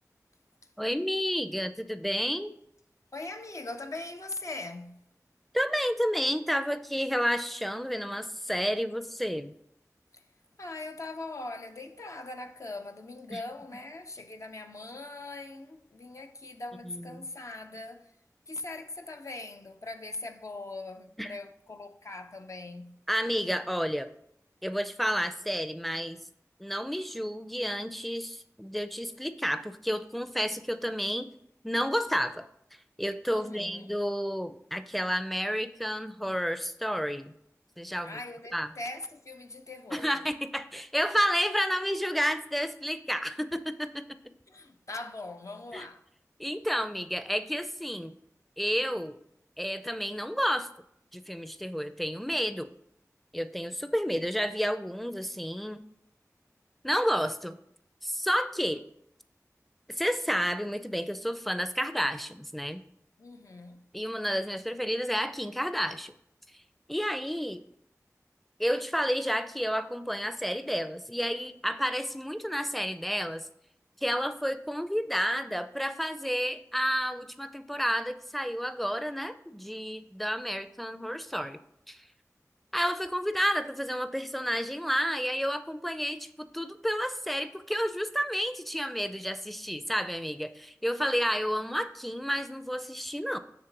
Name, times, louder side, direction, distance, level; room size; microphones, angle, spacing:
voice 1, 0.8-2.5 5.5-9.5 13.3-13.4 16.8-17.3 21.2-21.3 23.1-24.1 24.6-26.2 26.6-31.3 31.6-32.4 33.0-37.3 37.8-38.2 38.5-38.7 39.9-44.0 45.7-45.9 46.4-48.1 48.6-49.2 49.6-50.7 51.1-52.7 53.3-55.8 56.8-57.6 58.0-58.8 59.9-62.8 63.9-66.1 66.9-67.6 68.6-73.5 74.0-81.6 81.9-82.1 82.7-93.4, equal, ahead, 0.4 m, -30 dB
voice 2, 3.1-5.0 10.1-10.3 10.6-18.2 18.5-23.0 33.3-34.0 38.0-40.2 44.5-46.0 63.2-63.9, left 2 dB, 60° left, 0.5 m, -41 dB
6.8 x 3.2 x 5.8 m
wide cardioid pair, 55°, 6 cm